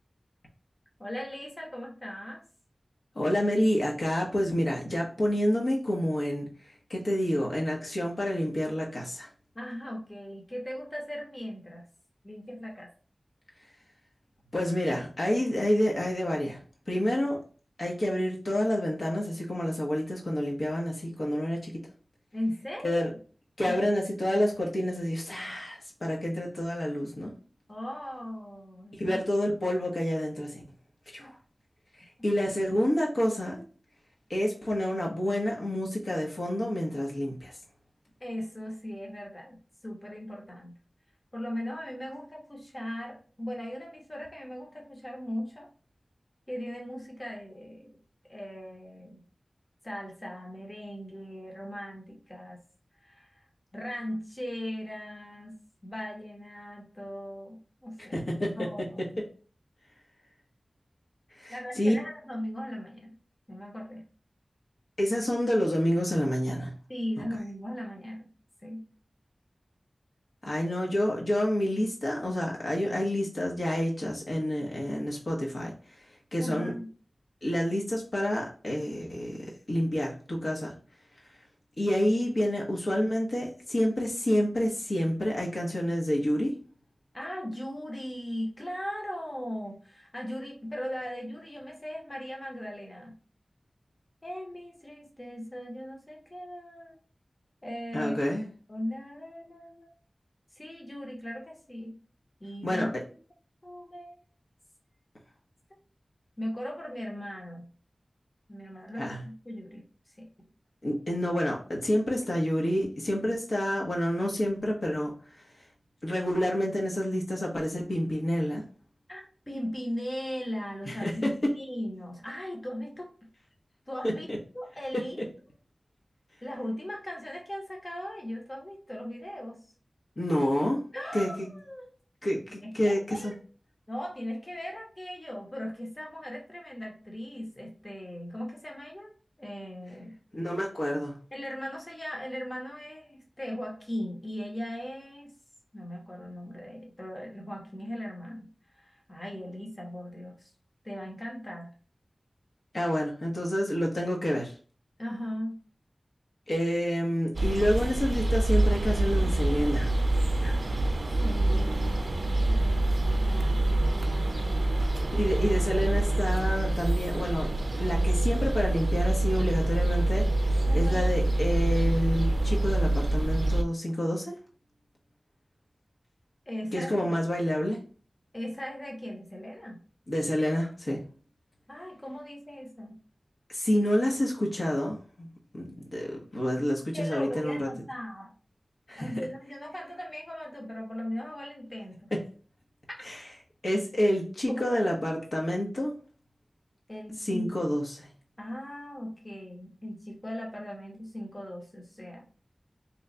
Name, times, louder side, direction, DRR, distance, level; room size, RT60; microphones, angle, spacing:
voice 1, 1.0-2.4 9.5-11.8 12.2-12.9 22.3-23.0 23.7-23.8 27.7-29.2 31.2-31.3 38.2-39.6 39.8-40.7 41.3-45.7 46.5-47.9 48.3-49.2 49.8-52.6 53.0-53.4 53.7-55.5 55.8-59.0 61.5-63.1 63.5-64.0 66.9-68.3 68.6-68.8 76.4-76.9 87.1-93.1 94.2-97.0 97.6-99.9 100.6-101.9 102.4-102.9 103.6-104.2 106.4-107.7 108.5-110.3 119.1-121.2 121.5-123.1 123.9-124.3 124.5-125.2 126.4-129.6 130.9-131.9 132.6-133.4 133.9-139.1 139.4-140.2 141.3-145.3 145.7-148.5 148.8-150.5 150.8-151.7 155.0-155.5 160.4-160.6 161.2-164.6 170.7-171.1 176.5-176.9 178.3-179.8 181.7-183.0 186.9-188.3 188.9-192.1 194.5-194.7 196.9-197.5 198.4-202.2, equal, 30° left, 0 dB, 0.9 m, -38 dB
voice 2, 3.1-6.5 6.9-9.3 14.5-16.6 16.9-17.4 17.8-21.7 22.8-23.1 23.6-27.3 29.0-30.6 31.1-31.4 32.2-33.6 34.3-37.5 58.1-58.7 61.4-61.9 65.0-66.7 67.2-67.3 70.4-75.7 76.3-76.7 77.4-80.7 81.8-86.5 97.9-98.5 102.6-102.9 109.0-109.2 110.8-115.1 116.0-118.6 120.9-121.3 124.0-124.4 124.9-125.0 130.2-130.8 131.1-131.5 132.2-133.3 140.3-141.2 152.7-154.5 156.5-159.9 165.1-167.5 167.8-174.3 176.7-177.8 180.1-181.0 183.5-185.3 185.5-187.7 188.9-189.1 192.1-192.2 193.0-193.2 193.6-195.9 197.2-198.1, equal, 65° left, -2 dB, 0.9 m, -28 dB
sound 1, 157.3-173.6, right 1 dB, 75° right, 0.4 m, -26 dB
3.0 x 2.2 x 3.8 m, 0.39 s
wide cardioid pair, 70°, 0 cm